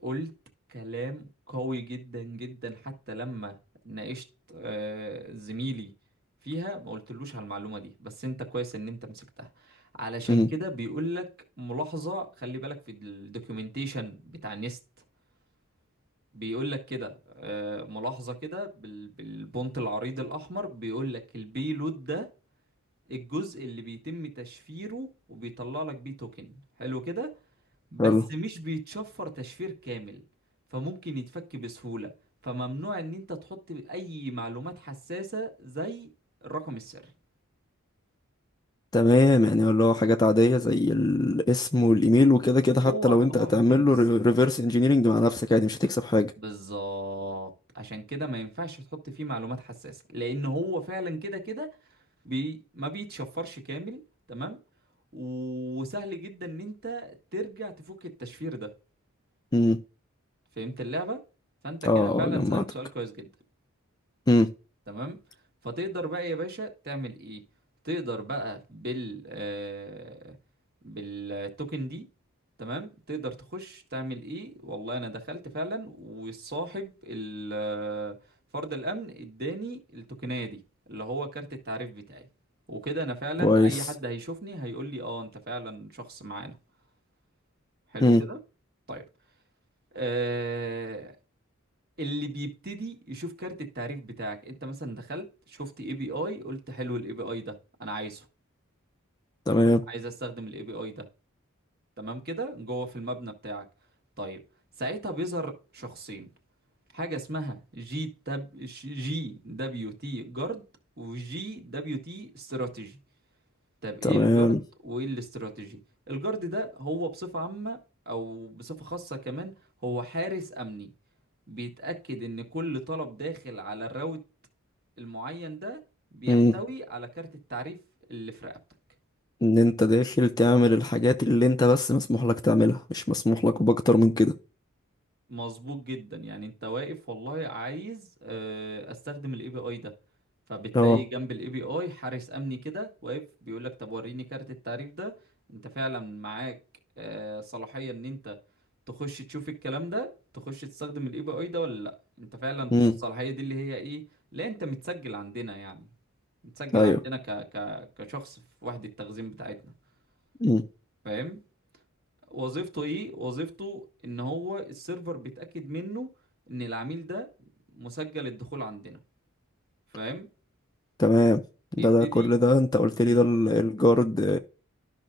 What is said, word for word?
قلت كلام قوي جدا جدا، حتى لما ناقشت آه، زميلي فيها ما قلتلوش على المعلومة دي، بس انت كويس ان انت مسكتها. علشان مم. كده بيقول لك ملاحظة، خلي بالك في الدوكيومنتيشن بتاع نيست بيقول لك كده، آه، ملاحظة كده بال- بالبونت العريض الأحمر، بيقول لك البيلود ده الجزء اللي بيتم تشفيره وبيطلع لك بيه توكن. حلو كده، حلو. بس مش بيتشفر تشفير كامل، فممكن يتفك بسهولة. فممنوع ان انت تحط اي معلومات حساسة زي الرقم السري. تمام، يعني اللي هو حاجات عادية زي الاسم والإيميل وكده كده، حتى هو لو انت الرقم هتعمل له السري ريفرس انجينيرنج مع نفسك عادي مش هتكسب حاجة. بالظبط، عشان كده ما ينفعش تحط فيه معلومات حساسة، لان هو فعلا كده كده بي ما بيتشفرش كامل. تمام، وسهل جدا ان انت ترجع تفك التشفير ده. امم. فهمت اللعبة؟ فانت كده اه، فعلا سألت سؤال جمعتك. كويس جدا. امم. تمام، فتقدر بقى يا باشا تعمل ايه؟ تقدر بقى بال آه بالتوكن دي، تمام، تقدر تخش تعمل ايه. والله انا دخلت فعلا، والصاحب ال- آه، فرد الامن اداني التوكنية دي اللي هو كارت التعريف بتاعي. وكده انا فعلا اي كويس. حد هيشوفني هيقول لي اه انت فعلا شخص معانا. حلو امم. كده. طيب، آه اللي بيبتدي يشوف كارت التعريف بتاعك، انت مثلا دخلت شفت اي بي اي، قلت حلو الاي بي اي ده انا عايزه، تمام. عايز استخدم الاي بي اي ده. تمام كده جوه في المبنى بتاعك. طيب ساعتها بيظهر شخصين، حاجه اسمها جي تاب جي دبليو تي جارد، وجي دبليو تي استراتيجي. طب ايه تمام. الجارد وايه الاستراتيجي؟ الجارد ده هو بصفه عامه او بصفه خاصه كمان هو حارس امني، بيتاكد ان كل طلب داخل على الراوت المعين ده امم. بيحتوي على كارت التعريف اللي في رقبتك. ان انت داخل تعمل الحاجات اللي انت بس مسموح لك تعملها، مش مسموح لك بأكتر من كده. مظبوط جدا، يعني انت واقف والله عايز آه، استخدم الاي بي اي ده، فبتلاقي اه. جنب الاي بي اي حارس امني كده واقف بيقول لك طب وريني كارت التعريف ده، انت فعلا معاك آه، صلاحية ان انت تخش تشوف الكلام ده، تخش تستخدم الاي بي اي ده ولا لا. انت فعلا امم. الصلاحية دي اللي هي ايه؟ لا انت متسجل عندنا، يعني متسجل ايوه. عندنا ك ك كشخص في وحدة التخزين بتاعتنا. امم. فاهم؟ وظيفته ايه؟ وظيفته ان هو السيرفر بيتأكد منه ان العميل ده مسجل الدخول عندنا. فاهم؟ تمام. ده ده كل بيبتدي. ده انت قلت لي ده ال- الجارد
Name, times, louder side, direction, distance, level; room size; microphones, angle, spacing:
voice 1, 0.7-3.6 3.8-5.9 6.4-11.3 11.6-14.8 16.3-22.3 23.1-26.5 26.8-27.3 27.9-30.2 30.7-32.1 32.4-36.1 36.4-37.1 42.8-44.0 46.4-51.7 52.2-54.0 54.3-54.6 55.1-58.7 60.6-61.2 61.6-63.3 64.9-65.2 65.6-67.4 67.8-70.4 70.8-72.1 72.6-78.2 78.5-80.6 80.9-82.2 82.7-86.6 87.9-88.4 88.9-89.0 89.9-91.2 92.0-98.2 99.5-101.1 102.0-103.6 104.2-104.4 104.8-106.3 106.9-110.7 111.0-113.0 113.8-115.8 116.1-119.5 119.8-120.9 121.5-124.2 125.0-125.8 126.1-127.8 128.1-128.6 135.3-139.9 140.5-145.2 145.5-146.6 147.0-148.4 148.9-151.9 152.2-154.0 154.3-155.9 156.6-159.6 161.0-161.4 162.3-166.1 166.5-167.3 167.7-169.0 169.9-170.3 171.7-172.3 173.0-173.2, right 1 dB, 45° right, 1.5 m, -35 dB
voice 2, 38.9-46.3 59.5-59.8 61.9-62.6 64.3-64.5 83.4-83.9 88.0-88.2 99.5-99.8 114.0-114.6 126.3-126.5 129.4-134.3 140.7-141.0 152.7-152.9 156.7-157.0 160.4-160.6 171.0-171.4 171.7-174.4, left 1 dB, 20° left, 0.4 m, -21 dB
12.5 x 5.7 x 2.6 m
head